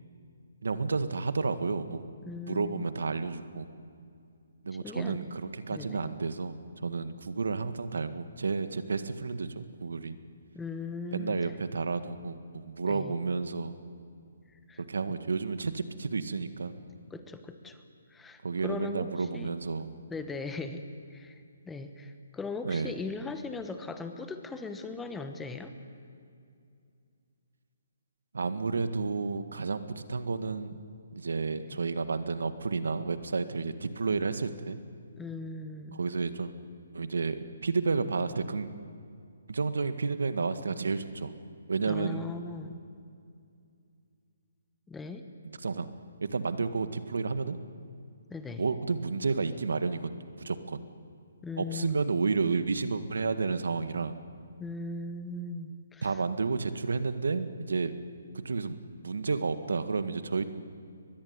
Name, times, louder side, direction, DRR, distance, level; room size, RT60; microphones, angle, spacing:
voice 1, 0.6-2.0 2.5-3.7 4.6-10.2 11.1-13.8 14.9-16.8 18.4-20.0 22.6-22.9 28.3-30.8 31.1-34.8 35.9-36.5 36.9-37.4 37.6-38.7 39.5-41.3 41.7-42.2 45.6-45.9 46.2-47.6 48.6-50.8 51.6-54.2 56.0-57.9 58.3-58.7 59.0-60.5, right 4 dB, 85° right, 11 dB, 1.7 m, -31 dB
voice 2, 2.2-2.8 4.8-5.3 5.7-6.0 10.5-11.4 12.9-13.2 14.5-14.8 17.1-17.8 18.1-19.1 19.3-19.5 20.1-20.8 21.1-21.4 21.7-25.7 35.1-36.0 41.8-42.8 44.9-45.2 48.3-48.6 51.4-52.0 54.6-56.1, left 3 dB, 5° left, 8 dB, 1.1 m, -39 dB
22.5 x 21.0 x 9.7 m, 2.4 s
hypercardioid pair, 170°, 0 cm